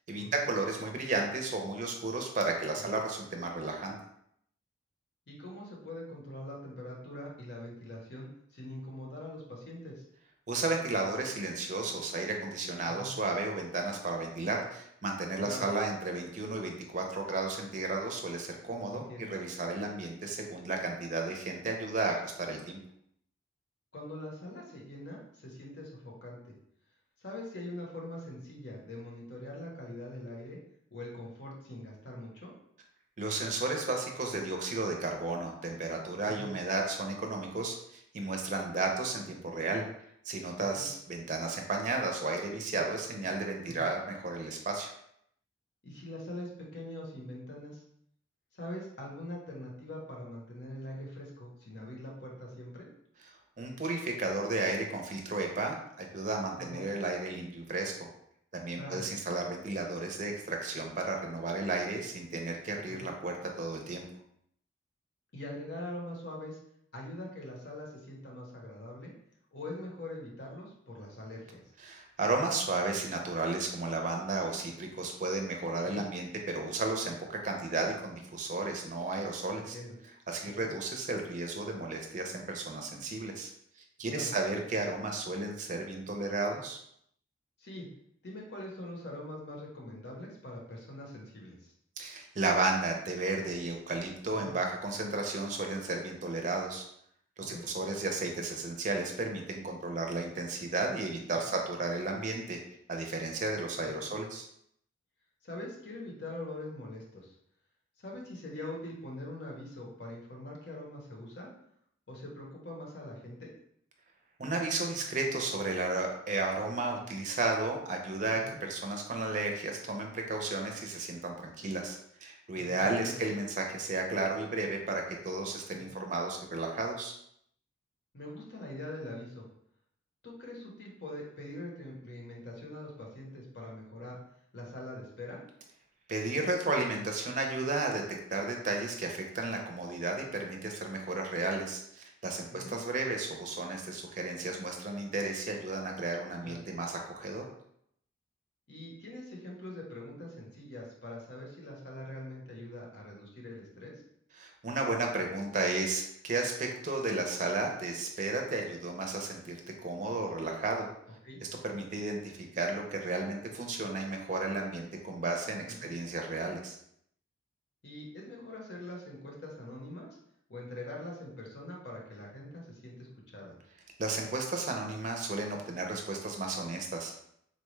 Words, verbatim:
Evita colores muy brillantes o muy oscuros para que la sala resulte más relajante. ¿Y cómo se puede controlar la temperatura y la ventilación sin incomodar a los pacientes? Usa ventiladores silenciosos, aire acondicionado suave o ventanas para ventilar. Mantener la Claro, sala entre veintiuno y veinticuatro grados centígrados suele ser cómodo y entiendo. revisar el ambiente según la cantidad de gente ayuda a ajustar el tiempo. Cuando la sala se llena, se siente sofocante. ¿Sabes si hay una forma sencilla de monitorear la calidad del aire o el confort sin gastar mucho? Los sensores básicos de dióxido de carbono, temperatura y Ajá, humedad son económicos y muestran datos en tiempo real. Si ok. notas ventanas empañadas o aire viciado, es señal de ventilar mejor el espacio. ¿Y si la sala es pequeña o sin ventanas? ¿Sabes alguna alternativa para mantener el aire fresco sin abrir la puerta siempre? Un purificador de aire con filtro E P A ayuda a mantener Ajá, el aire limpio y fresco. También puedes claro. instalar ventiladores de extracción para renovar el aire sin tener que abrir la puerta todo el tiempo. ¿Y agregar aromas suaves ayuda a que la sala se sienta más agradable o es mejor evitarlos por las alergias? Aromas suaves y naturales como lavanda o cítricos pueden mejorar el ambiente, pero úsalos en poca cantidad y con difusores, no aerosoles. Entiendo. Así reduces el riesgo de molestias en personas sensibles. ¿Quieres Ajá. saber qué aromas suelen ser bien tolerados? Sí, dime cuáles son los aromas más recomendables para personas sensibles. Lavanda, té verde y eucalipto en baja concentración suelen ser bien tolerados. Los difusores de aceites esenciales permiten controlar la intensidad y evitar saturar el ambiente, a diferencia de los aerosoles. ¿Sabes? Quiero evitar olores molestos. ¿Sabes si sería útil poner un aviso para informar qué aroma se usa o se preocupa más a la gente? Un aviso discreto sobre el ara- eh, aroma utilizado ayuda a que Ajá, personas con alergias tomen precauciones y se sientan tranquilas. Lo ideal es que entiendo. el mensaje sea claro y breve para que todos estén informados y relajados. Me gusta la idea del aviso. ¿Tú crees útil pode- pedir retroalimentación a los pacientes para mejorar la sala de espera? Pedir retroalimentación ayuda a detectar detalles que afectan la comodidad y permite hacer mejoras reales. Las Ujú, encuestas breves o buzones de sugerencias muestran interés y ayudan a crear un claro. ambiente más acogedor. ¿Y tienes ejemplos de preguntas sencillas para saber si la sala realmente ayuda a reducir el estrés? Una buena pregunta es, ¿qué aspecto de la sala de espera te ayudó más a sentirte cómodo o relajado? Ok. Esto permite identificar lo que realmente funciona y mejora el ambiente con base en Ujú. experiencias reales. ¿Y es mejor hacer las encuestas anónimas o entregarlas en persona para que la gente se siente escuchada? Las encuestas anónimas suelen obtener respuestas más honestas,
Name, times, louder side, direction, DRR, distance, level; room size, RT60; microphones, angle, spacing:
voice 1, 0.1-4.0 10.5-22.8 33.2-39.8 40.2-44.9 53.6-58.1 58.5-64.1 71.8-79.7 80.3-83.5 84.0-86.8 92.0-96.8 97.4-102.6 102.9-104.5 114.4-127.2 136.1-138.0 138.3-147.4 154.4-160.9 161.6-166.8 174.0-177.1, right 3 dB, 40° right, 3 dB, 0.5 m, -33 dB
voice 2, 5.3-10.0 12.9-13.1 15.4-15.7 18.9-19.3 23.9-26.5 27.2-30.6 30.9-32.5 36.3-36.5 40.6-40.9 43.7-43.8 45.8-47.8 48.5-52.9 56.6-56.8 58.7-59.0 62.9-63.1 65.3-66.6 66.9-69.1 69.5-71.6 75.8-76.0 79.5-79.9 80.6-80.7 84.0-84.3 87.6-87.9 88.2-91.7 94.4-94.5 97.5-97.6 105.4-107.3 108.0-111.5 112.1-113.5 118.5-118.6 122.6-123.2 125.9-126.0 128.1-129.5 130.2-134.2 134.5-135.4 142.5-142.8 146.4-146.6 148.7-154.0 161.2-161.4 165.7-165.9 167.8-170.2 170.5-173.1 173.3-173.5, left 1 dB, 60° left, -2 dB, 0.9 m, -43 dB
4.1 x 2.2 x 3.1 m, 0.71 s
head